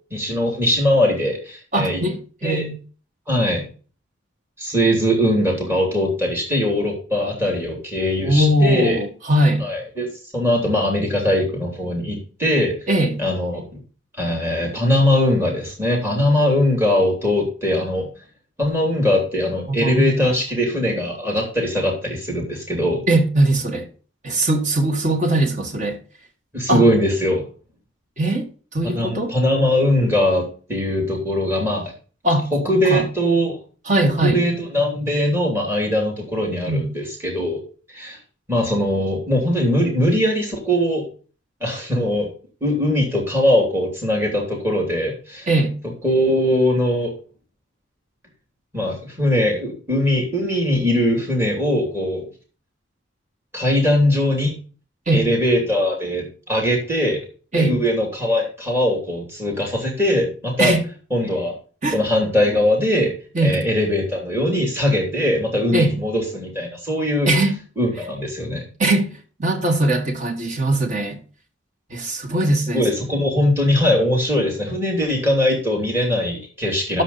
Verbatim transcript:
西の、西回りで、えーあ、行っね、えて、はい。スエズ運河とかを通ったりして、ヨーロッパあたりを経由しおー、て、はい。はい。で、その後、まあ、アメリカ大陸の方に行って、ええ、あの、えーパナマ運河ですね。パナマ運河を通って、あの、パナマ運河って、あの、エレベーター式で船が上がったり下がったりするんですけど、え、何それ。え、す、すご、すごくないですか、それ。あ、すごいんですよ。え、どういうパナ、パことナマ運河っていうところが、まあ、あ、北米か。と、はいはい。北米と南米の、まあ、間のところにあるんですけど、まあ、その、もう本当に無理、無理やりそこを、あの、う海と川をこうつなげたところで、ええ、そこの、まあ、船、う海、海にいる船を、こう、階段状にエレええ、ベーターで上げて、で、ええ、上の川、川をこう通過させて、またえ今度はその反対側で、えーえ、エレベーターのように下げて、また海にえ戻すみたいな、そういうえ、運河なんですよね。え、なんだそりゃって感じしますね。え、すごいですね。すごい、そこも本当に、はい、面白いですね。船で行かないと見れない景色なん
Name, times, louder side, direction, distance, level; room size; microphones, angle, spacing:
voice 1, 0.1-2.0 2.4-2.7 3.3-3.7 4.6-9.0 9.6-10.1 10.3-12.7 13.2-13.8 14.2-18.1 18.6-23.0 26.5-27.4 28.8-31.9 32.5-33.6 34.0-37.6 37.9-38.2 38.5-41.1 41.6-42.3 42.6-45.5 46.0-47.1 48.7-52.2 53.5-54.5 55.1-57.2 57.5-60.7 61.1-61.5 61.9-63.1 63.4-67.3 67.8-68.6 72.7-77.0, left 1 dB, 10° right, 3.2 m, -21 dB
voice 2, 1.7-2.7 8.2-9.6 12.9-13.2 19.7-20.3 23.1-23.9 24.2-26.0 26.7-26.8 28.2-28.5 28.7-29.3 32.2-33.0 33.9-34.4 36.7-36.8 45.5-45.7 55.1-55.3 57.5-57.8 60.6-60.8 61.8-62.0 63.3-63.6 65.7-66.0 67.3-67.6 68.8-69.1 69.4-71.2 71.9-72.8, right 1 dB, 40° right, 2.0 m, -20 dB
12.0 x 7.5 x 4.2 m
head